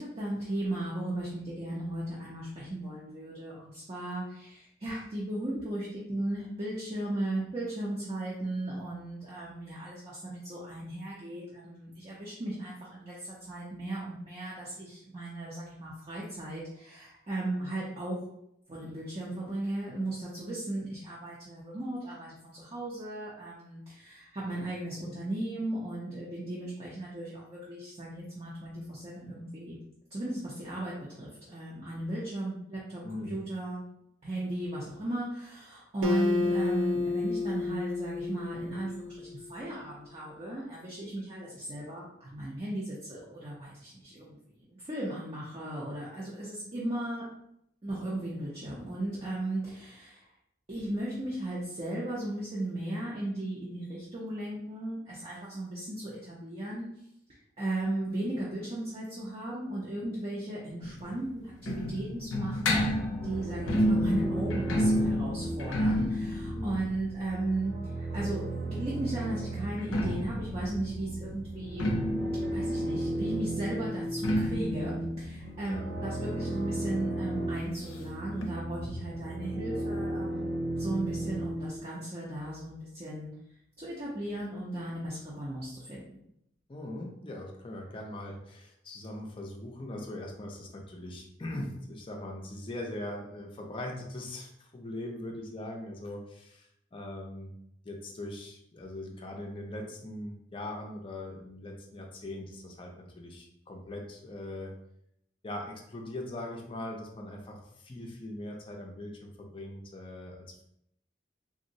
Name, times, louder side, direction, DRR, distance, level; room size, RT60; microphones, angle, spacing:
voice 1, 0.0-18.2 18.7-29.8 30.1-33.8 34.2-47.3 47.8-50.2 50.7-56.9 57.6-63.0 63.2-71.9 72.5-83.3 83.8-86.2, right 1 dB, 30° right, -6 dB, 0.5 m, -36 dB
voice 2, 33.0-33.4 66.5-66.9 75.7-75.9 86.7-97.5 97.8-104.7 105.4-110.6, left 1 dB, 25° left, 1 dB, 0.5 m, -41 dB
Acoustic guitar, 36.0-39.5, left 3 dB, 90° right, 0.4 m, -31 dB
sound 1, 60.8-68.5 69.6-77.0 77.3-77.4 77.6-77.7 78.4-78.5, left 1 dB, 85° left, 0.5 m, -31 dB
sound 2, 63.2-81.8, right 1 dB, 65° right, 1.1 m, -35 dB
3.7 x 2.0 x 2.6 m, 0.76 s
head